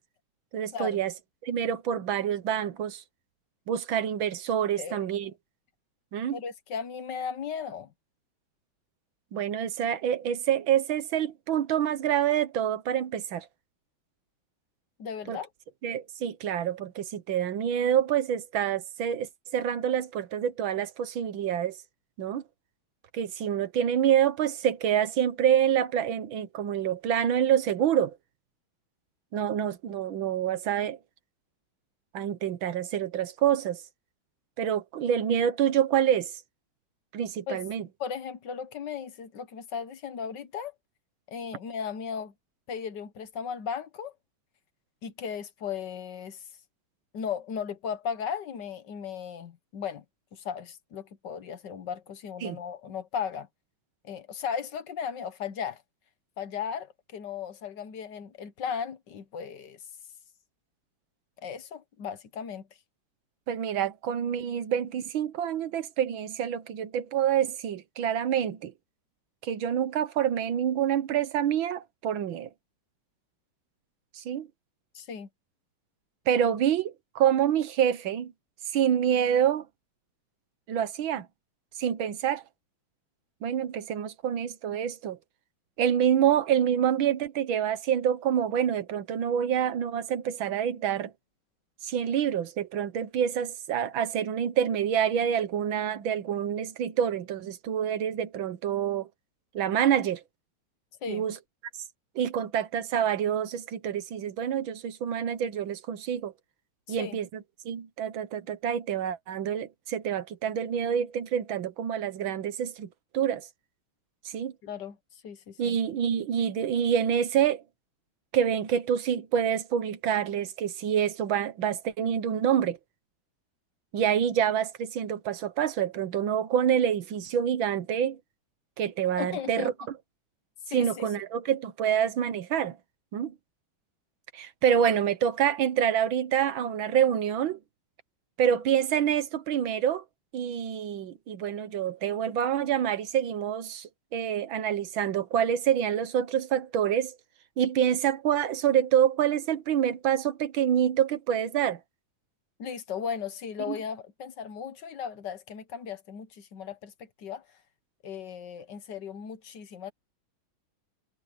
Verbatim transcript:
Entonces claro. podrías primero por varios bancos, buscar inversores Eh, también. ¿M? Pero es que a mí me da miedo. Bueno, esa- e- ese, ese es el punto más grave de todo para empezar. ¿De verdad? Porque si te- sí, claro, porque si te da miedo, pues estás ce- cerrando las puertas de todas las posibilidades, ¿no? Porque si uno tiene miedo, pues se queda siempre en la, pla- en- en- como en lo plano, en lo seguro. No, no, no, no vas a, a intentar hacer otras cosas. Pero el miedo tuyo, ¿cuál es? Pues, Principalmente. por ejemplo, lo que me dices, lo que me estabas diciendo ahorita, eh, me da miedo pedirle un préstamo al banco y que después no, no le pueda pagar y me, y me, bueno, tú sabes lo que podría hacer un barco si uno Sí. no, no paga. Eh, o sea, es lo que me da miedo, fallar, fallar, que no salgan bien el plan y pues eso, básicamente. Pues mira, con mis veinticinco años de experiencia, lo que yo te puedo decir claramente, que yo nunca formé ninguna empresa mía por miedo, ¿sí? Sí, Pero vi cómo mi jefe, sin miedo, lo hacía, sin pensar. Bueno, empecemos con esto, esto. El mismo, el mismo ambiente te lleva haciendo como, bueno, de pronto no voy a, no vas a empezar a editar cien libros, de pronto empiezas a, a ser una intermediaria de alguna, de algún escritor, entonces tú eres de pronto la manager y sí, buscas y contactas a varios escritores y dices, bueno, yo soy su manager, yo les consigo. Y sí. empiezas así, ta, ta, ta, ta, ta, y te va dando el- se te va quitando el miedo de irte enfrentando como a las grandes estructuras, ¿sí? Claro, sí, sí, sí. Y, y, y, de- y en ese que ven que tú sí puedes publicarles, que sí esto va, vas teniendo un nombre. Y ahí ya vas creciendo paso a paso, de pronto no con el edificio gigante que te va a dar terror, Sí, sino sí, con sí. algo que tú puedas manejar. ¿M? Pero bueno, me toca entrar ahorita a una reunión, pero piensa en esto primero y, y bueno, yo te vuelvo a llamar y seguimos eh, analizando cuáles serían los otros factores y piensa cua- sobre todo cuál es el primer paso pequeñito que puedes dar. Listo, bueno, sí, lo voy ¿Sí? a pensar mucho y la verdad es que me cambiaste muchísimo la perspectiva. Eh, en serio, muchísimas.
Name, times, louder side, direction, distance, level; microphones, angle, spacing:
voice 1, 0.5-1.1 1.4-3.0 3.7-5.3 6.1-6.4 9.3-13.5 15.3-15.4 15.8-21.8 22.2-22.4 23.1-28.2 29.3-31.0 32.1-33.8 34.6-36.3 37.1-37.9 52.4-52.6 63.5-68.7 69.4-72.5 74.2-74.5 76.3-78.3 78.7-79.7 80.7-81.3 81.8-82.4 83.4-85.2 85.8-91.1 91.8-99.1 99.6-100.2 101.1-101.4 102.2-106.3 106.9-113.5 114.3-114.5 115.6-117.6 118.3-122.8 123.9-128.2 128.8-129.7 130.7-132.8 133.1-133.3 134.3-137.6 138.4-140.0 140.3-147.2 147.6-151.8 153.7-153.8, right 9 dB, 70° right, 1.8 m, -27 dB
voice 2, 4.8-5.1 6.3-7.9 15.0-15.5 37.5-37.6 38.0-40.7 41.3-42.3 42.7-44.1 45.0-46.4 47.1-50.0 50.3-53.5 54.0-55.8 56.4-59.8 61.4-62.7 75.0-75.3 101.0-101.3 106.9-107.2 114.6-115.0 115.2-115.8 129.2-129.7 130.7-131.1 152.6-156.9 157.2-157.4 158.0-159.9, left 7 dB, 60° left, 1.6 m, -36 dB
omnidirectional pair, 2.3 m